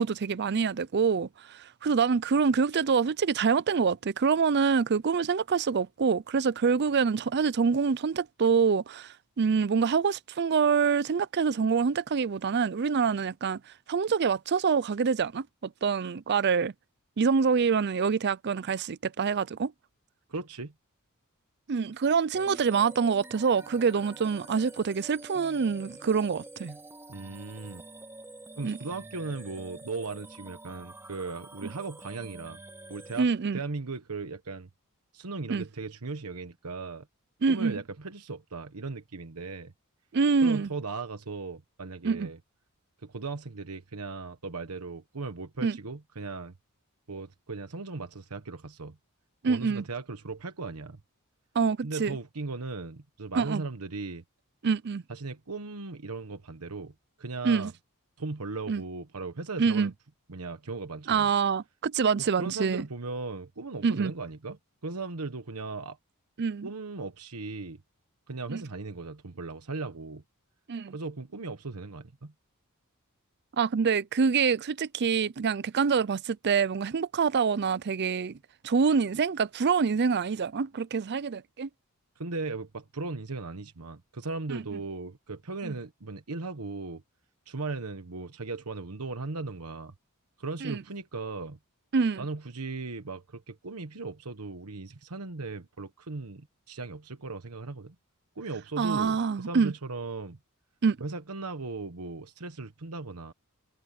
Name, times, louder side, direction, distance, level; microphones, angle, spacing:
voice 1, 0.0-13.6 13.9-16.7 17.2-19.7 21.7-26.8 28.6-28.8 33.2-33.6 35.5-35.6 37.4-37.8 40.1-40.7 42.0-42.3 45.6-45.8 49.4-49.9 51.5-52.2 53.3-53.6 54.6-55.0 57.4-57.7 58.7-58.8 59.6-59.9 61.1-62.9 63.8-64.1 66.4-66.7 68.5-68.6 70.7-70.9 73.6-78.4 78.6-81.7 84.5-84.8 85.6-85.7 90.6-90.8 91.9-92.3 98.8-99.7 100.8-101.0, right 5 dB, 50° right, 0.5 m, -26 dB
voice 2, 20.3-20.7 27.1-27.8 28.6-32.6 32.9-33.3 33.5-34.7 35.1-37.1 37.5-39.7 40.4-42.4 43.0-46.5 47.1-49.0 49.5-51.0 51.8-54.2 55.1-56.9 57.2-57.7 58.2-59.9 60.3-61.3 62.2-66.0 66.6-67.8 68.3-70.2 70.9-72.3 82.2-87.0 87.5-89.9 90.4-91.6 92.2-97.9 98.4-100.4 101.0-103.3, right 3 dB, 85° right, 1.2 m, -37 dB
sound 1, 22.3-33.2, right 2 dB, 10° right, 0.9 m, -47 dB
head